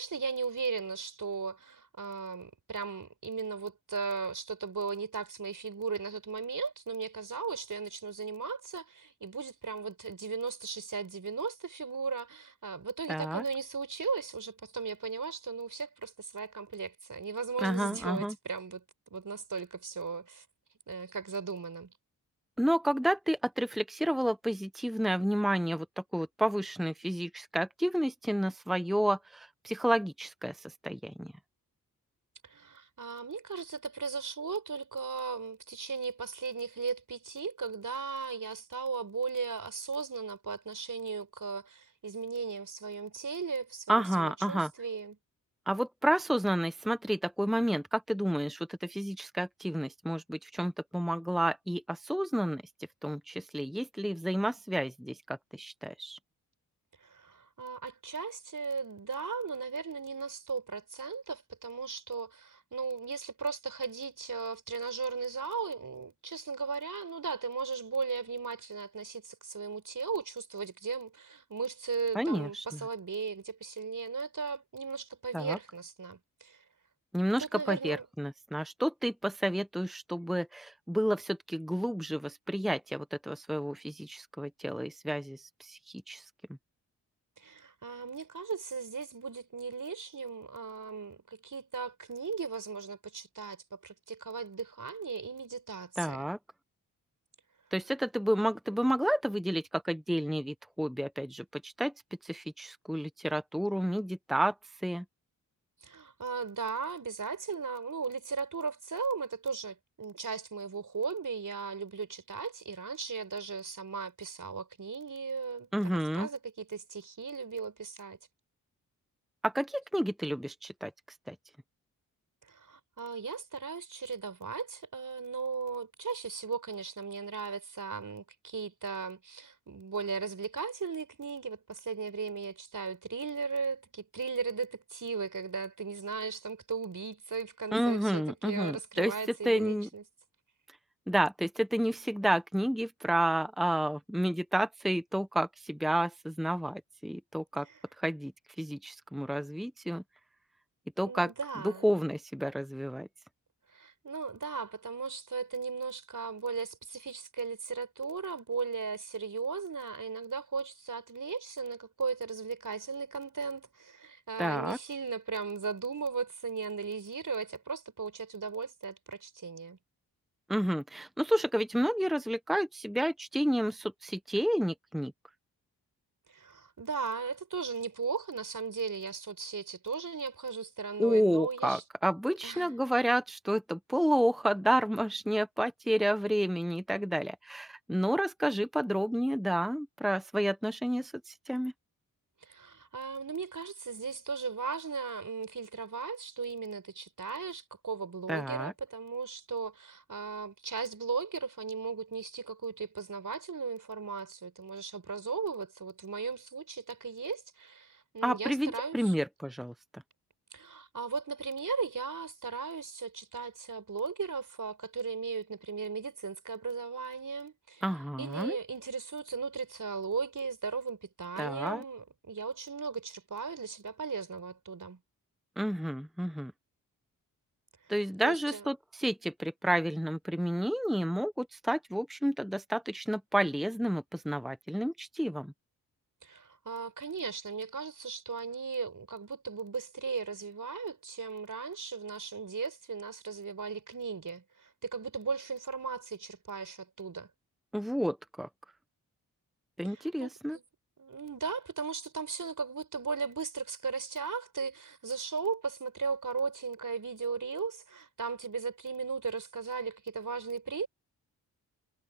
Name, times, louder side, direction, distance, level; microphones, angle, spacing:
voice 1, 0.0-18.8 19.1-20.4 20.9-21.9 32.4-45.2 57.0-76.6 77.4-78.0 87.4-96.2 105.8-118.2 122.5-140.0 151.1-152.0 153.7-169.8 176.3-181.8 182.4-182.7 192.4-209.1 210.5-217.8 218.2-225.0 228.2-228.6 236.2-247.3 249.8-250.6 251.0-260.9, right 5 dB, 55° right, 6.0 m, -36 dB
voice 2, 13.1-13.4 17.6-18.3 22.6-31.3 43.9-44.7 45.7-52.6 53.0-56.2 72.1-72.7 75.3-75.6 77.1-86.3 96.0-96.4 97.7-101.9 102.2-104.5 104.8-105.0 115.7-116.3 119.4-120.9 121.3-121.4 137.7-139.1 139.4-139.9 141.1-147.7 148.0-148.3 148.6-150.0 151.0-151.3 151.8-153.1 164.4-164.8 170.5-175.1 181.0-191.7 198.3-198.7 208.2-210.0 217.8-218.6 221.4-221.8 225.6-226.5 227.9-235.5 247.7-248.5 249.8-250.6, equal, ahead, 1.0 m, -30 dB
cardioid pair, 55°, 38 cm